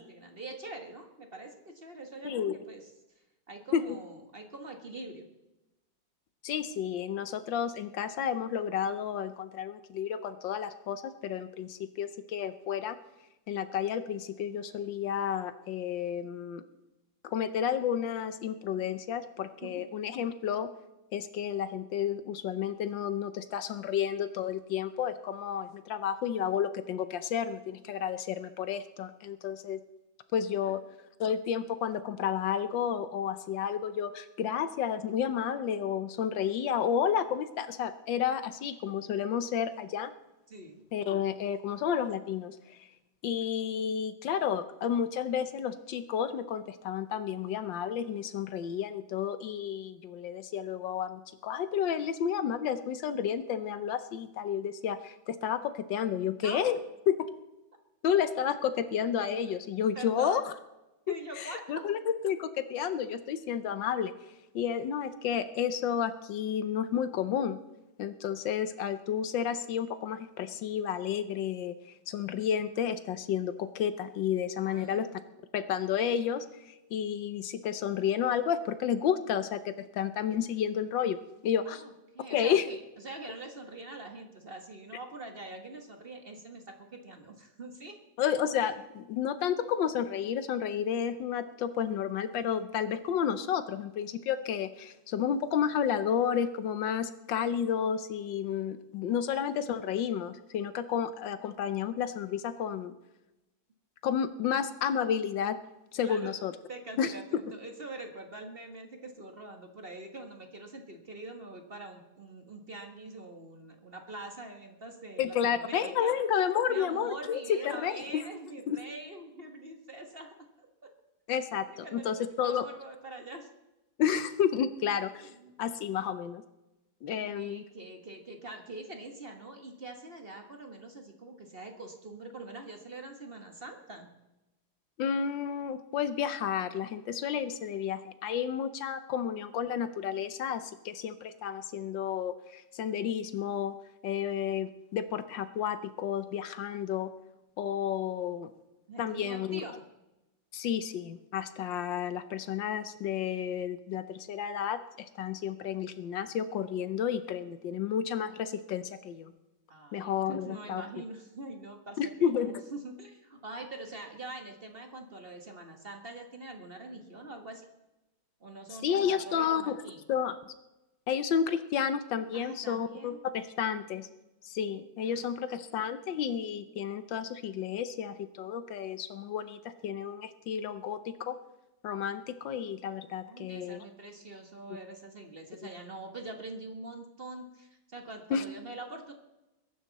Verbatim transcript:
Bastante grande. Y es chévere, ¿no? Me parece que es chévere eso allá porque Sí. pues hay como, hay como equilibrio. Sí, sí, nosotros en casa hemos logrado encontrar un equilibrio con todas las cosas, pero en principio sí que fuera, en la calle al principio yo solía em, cometer algunas imprudencias, porque Ujú. un ejemplo es que la gente usualmente no, no te está sonriendo todo el tiempo, es como es mi trabajo y yo hago lo que tengo que hacer, no tienes que agradecerme por esto. Entonces, pues yo todo el tiempo cuando compraba algo o, o hacía algo, yo, gracias, muy amable, o sonreía, o hola, ¿cómo estás? O sea, era así como solemos ser allá, Sí. eh, eh, como somos los latinos. Y claro, muchas veces los chicos me contestaban también muy amables y me sonreían y todo, y yo le decía luego a mi chico, ay, pero él es muy amable, es muy sonriente, me habló así y tal, y él decía, te estaba coqueteando. Y yo, ¿qué? ¡Ah! Tú le estabas coqueteando a ellos. Y yo, ¿yo? ¿Verdad? Y yo, ¿cuál? Yo no les estoy coqueteando, yo estoy siendo amable. Y él, no, es que eso aquí no es muy común. Entonces, al tú ser así un poco más expresiva, alegre, sonriente, estás siendo coqueta y de esa manera lo están interpretando ellos. Y si te sonríen o algo es porque les gusta, o sea, que te están también siguiendo el rollo. Y yo, ok. O sea que, o sea que no le sonríen a la gente. O sea, si uno va por allá y alguien le sonríe, ese me está coqueteando. ¿Sí? O, o sea, no tanto como sonreír, sonreír es un acto pues normal, pero tal vez como nosotros, en principio que somos un poco más habladores, como más cálidos y mm, no solamente sonreímos, sino que aco- acompañamos la sonrisa con, con más amabilidad según Claro, nosotros. de casualidad. tú- tú- Eso me recuerda al meme ese que estuvo rodando por ahí de que cuando me quiero sentir querido me voy para un, un, un tianguis o una, una plaza de ventas de Y claro, venga, Latinoamérica. venga, mi amor, Mi mi amor, amor, mi príncipe, vida, rey. ven, mi rey, mi princesa. Exacto, entonces Mi amor, me todo, voy para allá. claro, así más o menos. Em, Qué, qué, qué, qué, ca- qué diferencia, ¿no? ¿Y qué hacen allá, por lo menos así como que sea de costumbre? Por lo menos allá celebran Semana Santa. Mm, pues viajar, la gente suele irse de viaje. Hay mucha comunión con la naturaleza, así que siempre están haciendo senderismo, eh, deportes acuáticos, viajando o La gente es muy también, activa. sí, sí, hasta las personas de la tercera edad están siempre en el gimnasio corriendo y créeme, tienen mucha más resistencia que yo. Ay, Mejor no me Estados imagino. Unidos. Ay, no, pasa que no. Ay, pero o sea, ya va, en el tema de cuanto a lo de Semana Santa, ¿ya tienen alguna religión o algo así? ¿O no son Sí, tan ellos católicos son, aquí? son, ellos son cristianos también, Ay, son también. protestantes. Sí, ellos son protestantes y tienen todas sus iglesias y todo, que son muy bonitas, tienen un estilo gótico, romántico y la verdad Ay, debe ser que muy precioso ver esas iglesias allá. No, pues ya aprendí un montón. O sea, cuando, cuando Dios me dé la oportunidad.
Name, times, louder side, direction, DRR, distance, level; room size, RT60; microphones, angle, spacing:
voice 1, 0.0-2.3 2.7-2.9 3.5-5.3 19.6-19.8 40.5-40.8 56.4-56.6 59.9-60.4 61.1-61.8 65.2-65.3 74.6-75.1 81.6-88.0 106.0-106.3 106.7-116.2 116.7-120.9 121.7-123.5 125.2-125.5 127.2-134.1 148.9-149.8 159.7-167.7 168.4-170.0 172.3-173.2 175.0-175.3 175.6-175.9 183.3-189.1, right 2 dB, 30° right, 4 dB, 1.5 m, -44 dB
voice 2, 6.4-13.0 13.5-16.6 17.2-20.7 21.1-29.8 30.3-30.8 31.2-40.1 40.9-42.9 43.2-56.8 57.1-57.3 58.0-60.5 61.1-64.1 64.5-67.6 68.0-71.7 72.1-75.1 75.5-81.2 81.4-81.8 82.3-82.7 88.2-102.9 104.0-105.6 105.9-106.5 107.0-107.4 115.2-118.2 118.7-118.8 121.3-122.7 124.0-125.3 125.6-126.4 127.0-127.6 135.0-143.7 144.0-147.1 147.6-148.5 149.0-149.6 150.5-159.3 159.9-160.8 162.0-162.6 168.8-169.8 170.1-170.5 171.1-174.1 174.4-181.4 181.8-183.8 188.3-188.4, left 8 dB, 75° left, 12 dB, 1.4 m, -31 dB
21.5 x 11.0 x 4.1 m, 0.98 s
omnidirectional pair, 2.1 m